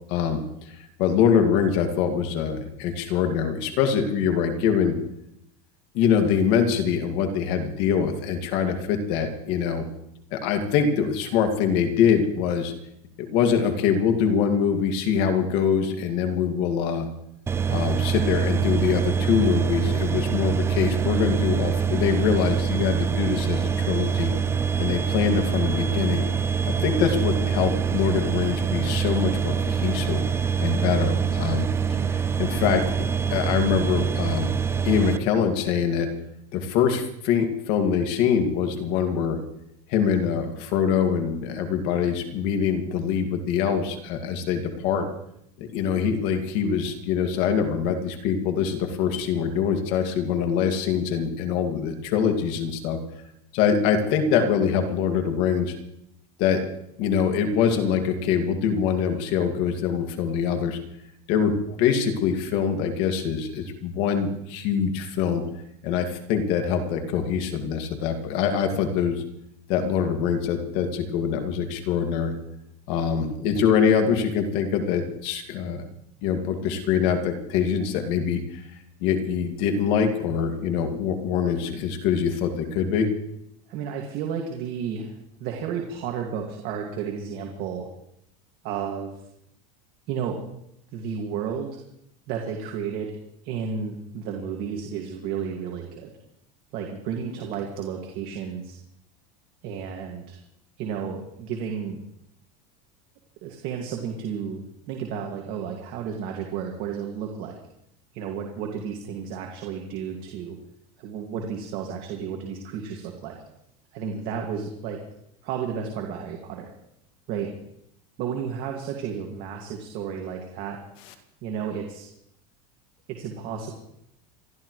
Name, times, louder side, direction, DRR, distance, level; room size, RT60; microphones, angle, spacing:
voice 1, 0.1-0.7 1.0-5.0 5.9-9.9 10.3-12.7 13.2-17.1 17.7-24.3 24.8-26.3 26.6-30.2 30.6-31.7 32.1-34.5 34.8-36.1 36.5-39.4 39.9-45.1 45.6-53.0 53.5-55.7 56.4-56.6 57.0-60.8 61.3-65.4 65.8-69.2 69.7-72.3 72.9-75.8 76.2-78.6 79.0-83.1, left 7 dB, 55° left, 5 dB, 2.3 m, -24 dB
sound 1, 17.5-35.2, right 7 dB, 15° right, 0.5 m, -25 dB
voice 2, 83.7-87.9 88.6-89.2 90.1-90.4 90.9-91.8 92.3-93.1 93.4-96.1 96.7-98.8 99.6-100.4 100.8-102.0 103.4-107.6 108.1-110.6 111.0-113.4 113.9-115.0 115.4-116.7 117.3-117.5 118.2-120.8 121.4-122.1 123.1-123.7, right 7 dB, 50° right, 1 dB, 2.3 m, -32 dB
28.0 x 13.0 x 3.3 m, 0.76 s
supercardioid pair, 155°, 20 cm